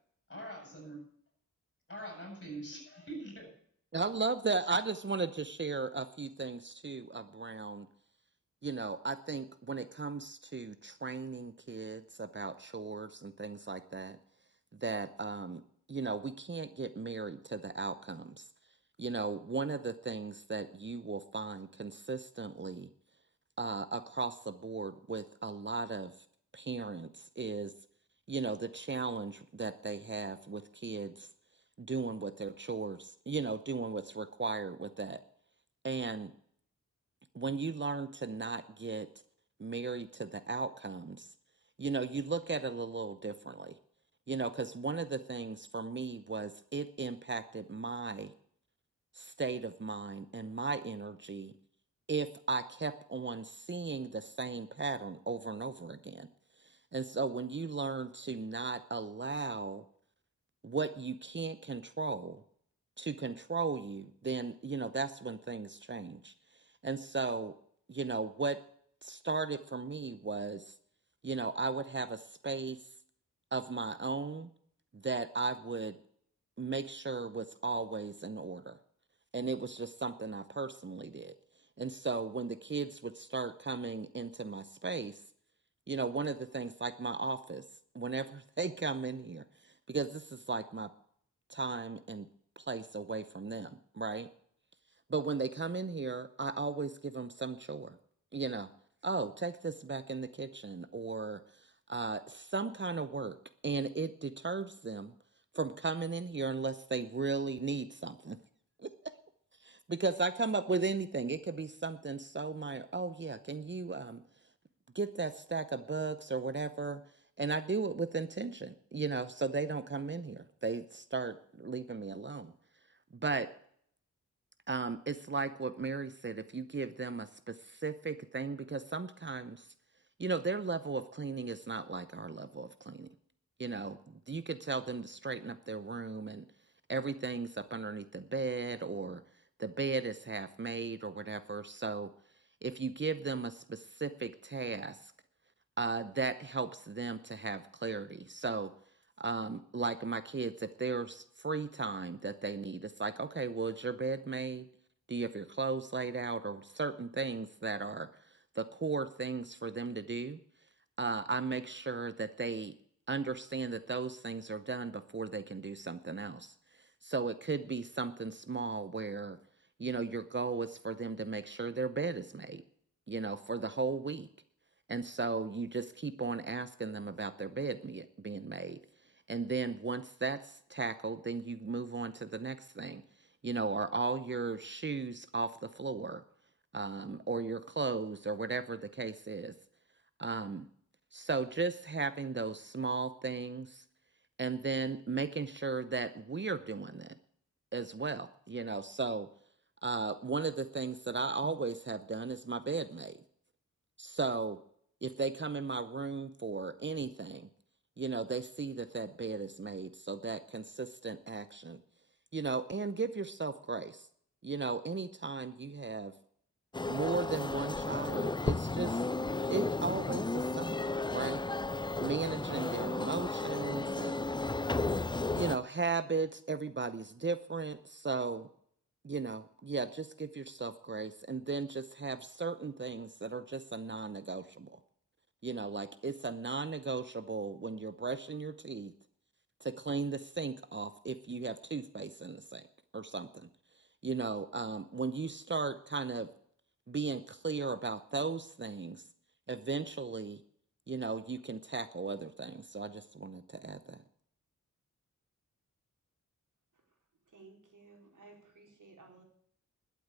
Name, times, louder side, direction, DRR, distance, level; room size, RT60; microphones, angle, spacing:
voice 1, 0.3-1.0 1.9-3.5, right 1 dB, 35° left, 1 dB, 7.8 m, -43 dB
voice 2, 3.9-7.9 8.6-14.2 14.7-15.6 15.9-18.4 19.0-22.9 23.6-26.1 26.5-27.7 28.3-31.3 31.8-35.2 35.8-36.3 37.3-39.1 39.6-41.3 41.8-43.8 44.3-48.3 49.1-51.5 52.1-56.3 56.9-59.8 60.6-62.4 63.0-66.3 66.8-67.5 67.9-68.6 69.0-70.7 71.2-72.8 73.5-74.5 74.9-76.0 76.6-78.8 79.3-81.3 81.8-85.2 85.9-87.6 87.9-90.9 91.5-92.3 92.6-94.3 95.1-98.0 98.3-98.7 99.0-101.4 101.9-103.4 103.6-105.1 105.5-108.4 108.8-109.1 109.6-114.2 114.9-117.0 117.4-122.5 123.1-123.5 124.7-129.7 130.2-133.1 133.6-136.4 136.9-139.2 139.6-142.1 142.6-145.1 145.8-148.7 149.2-154.7 155.1-158.1 158.5-160.4 161.0-162.7 163.1-166.5 167.0-169.4 169.8-172.6 173.1-174.3 174.9-178.8 179.3-183.0 183.4-186.2 186.7-189.5 190.2-190.6 191.1-193.8 194.4-197.1 197.7-199.3 199.8-203.2 204.0-204.6 205.0-207.5 208.0-211.8 212.3-214.1 214.4-216.1 216.9-219.0 219.5-221.4 222.0-224.2 225.4-228.5 229.0-234.8 235.4-238.9 239.6-242.6 242.9-243.5 244.0-246.3 246.9-249.0 249.5-250.4 250.9-254.0, right 4 dB, 35° right, 14 dB, 0.8 m, -36 dB
sound 1, 216.7-225.6, left 2 dB, 15° left, 0.5 m, -34 dB
voice 3, 257.3-259.2, right 3 dB, 75° right, 1 dB, 4.2 m, -56 dB
12.0 x 8.4 x 8.2 m, 0.62 s
wide cardioid pair, 75°, 31 cm